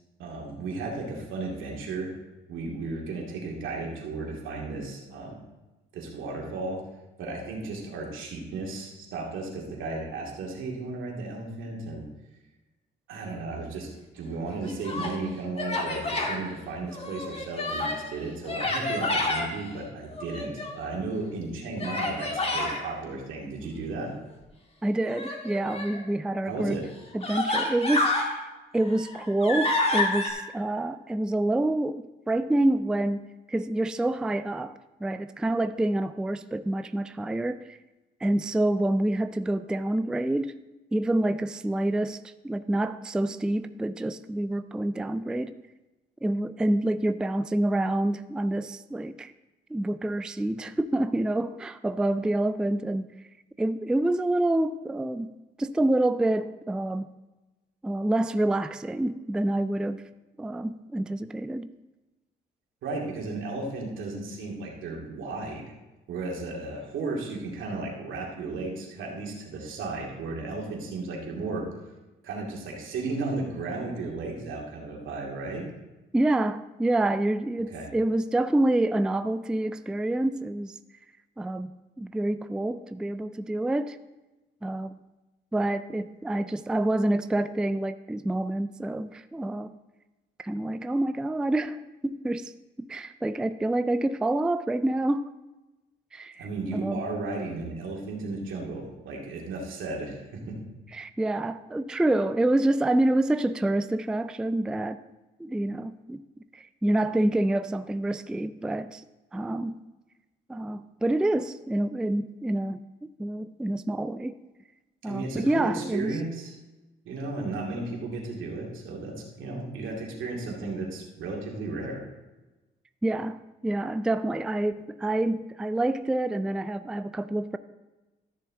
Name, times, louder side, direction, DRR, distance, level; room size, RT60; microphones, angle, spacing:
voice 1, 0.2-2.1 2.5-5.4 5.9-6.8 7.2-12.1 13.1-13.9 14.1-24.1 26.4-26.9 62.8-65.6 66.1-71.6 72.2-75.7 77.7-77.9 96.4-100.6 115.0-116.5 117.0-122.0, right 3 dB, 80° right, -1 dB, 2.4 m, -34 dB
Human voice, 14.5-15.2 15.6-16.4 16.9-18.0 18.5-19.5 20.1-20.9 21.8-22.8 25.1-26.0 26.7-26.8 27.2-28.3 28.8-30.3, left 2 dB, 30° left, 1.8 m, -29 dB
voice 2, 24.8-26.8 27.1-37.8 38.2-40.6 40.9-45.6 46.2-49.3 49.7-53.1 53.6-57.1 57.8-60.0 60.4-61.7 76.1-80.8 81.4-81.7 82.0-84.0 84.6-85.0 85.5-89.7 90.4-92.5 92.9-95.3 96.1-97.0 100.9-105.0 105.4-106.2 106.5-109.0 109.3-109.8 110.5-114.4 115.0-116.2 123.0-127.6, right 1 dB, 5° right, 12 dB, 0.3 m, -27 dB
13.5 x 6.8 x 3.7 m, 1.1 s
cardioid pair, 90°, 20 cm